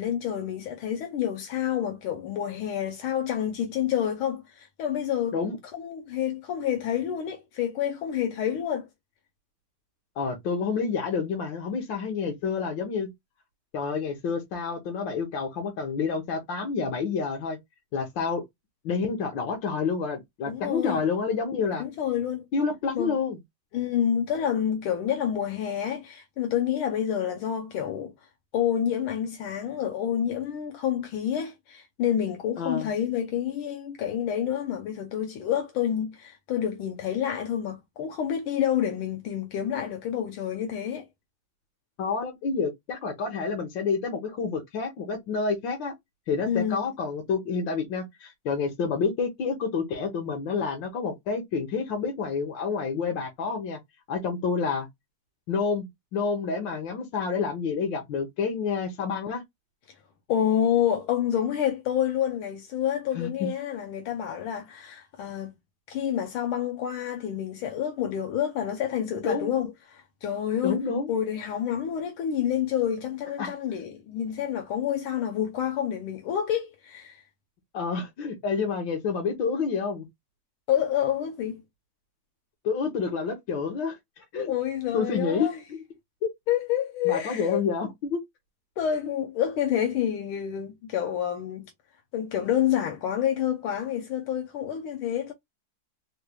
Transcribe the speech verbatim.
Lên trời mình sẽ thấy rất nhiều sao, và kiểu mùa hè sao chằng chịt trên trời không, nhưng mà bây giờ Đúng. không hề không hề thấy luôn ấy, về quê không hề thấy luôn. Ờ, tôi cũng không lý giải được, nhưng mà không biết sao hay ngày xưa là giống như, trời ơi ngày xưa sao tôi nói bạn, yêu cầu không có cần đi đâu xa, tám giờ bảy giờ thôi là sao đen trời đỏ trời luôn, rồi là, là Đúng trắng trời rồi, luôn á, nó giống như là trắng trời luôn. chiếu lấp lánh Vâng. luôn. Ừm, rất là kiểu nhất là mùa hè ấy, nhưng mà tôi nghĩ là bây giờ là do kiểu ô nhiễm ánh sáng rồi ô nhiễm không khí ấy, nên mình cũng không Ờ, thấy mấy cái cái đấy nữa, mà bây giờ tôi chỉ ước tôi tôi được nhìn thấy lại thôi, mà cũng không biết đi đâu để mình tìm kiếm lại được cái bầu trời như thế ấy. khó lắm, ý dự chắc là có thể là mình sẽ đi tới một cái khu vực khác, một cái nơi khác á thì nó sẽ có, Ừm, còn tôi hiện tại Việt Nam. Trời, ngày xưa bà biết cái ký ức của tuổi trẻ tụi mình đó là nó có một cái truyền thuyết, không biết ngoài ở ngoài quê bà có không nha, ở trong tôi là nôn nôn để mà ngắm sao để làm gì, để gặp được cái uh, sao băng á. Ồ, ông giống hệt tôi luôn. Ngày xưa ấy, tôi cứ nghe là người ta bảo là ờ, khi mà sao băng qua thì mình sẽ ước một điều ước và nó sẽ thành sự thật, đúng Đúng, không? Trời ơi, đúng, đúng. hồi đấy hóng lắm luôn đấy, cứ nhìn lên trời chăm chăm chăm chăm để nhìn xem là có ngôi sao nào vụt qua không để mình ước ý. Ờ, ê, nhưng mà ngày xưa bà biết tôi ước cái gì không? Ơ ơ ơ, ước gì? Tôi ước tôi được làm lớp trưởng á. Ôi Tôi giời suy nghĩ ơi, bà có vậy không vậy? tôi ước như thế thì kiểu ừm, kiểu đơn giản quá, ngây thơ quá. Ngày xưa tôi không ước như thế.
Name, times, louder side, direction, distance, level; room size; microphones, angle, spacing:
voice 1, 0.0-5.4 5.7-8.9 20.5-21.0 21.8-22.5 22.9-23.1 23.7-28.1 28.5-41.0 46.5-46.9 60.3-65.5 65.9-70.8 71.1-77.2 80.7-81.6 84.5-85.6 86.5-87.6 88.8-91.6 92.1-95.3, left 9 dB, 85° left, 1.5 m, -28 dB
voice 2, 10.2-13.1 13.7-17.6 17.9-18.4 18.8-21.8 22.5-23.4 32.6-32.9 42.0-45.9 46.3-53.8 54.1-54.9 55.5-55.9 56.1-59.4 63.1-63.5 69.2-69.5 70.6-71.1 73.4-73.5 77.7-80.1 82.6-84.5 84.9-85.8 87.0-88.2, left 5 dB, 65° left, 1.6 m, -29 dB
3.6 x 3.1 x 2.2 m
omnidirectional pair, 2.3 m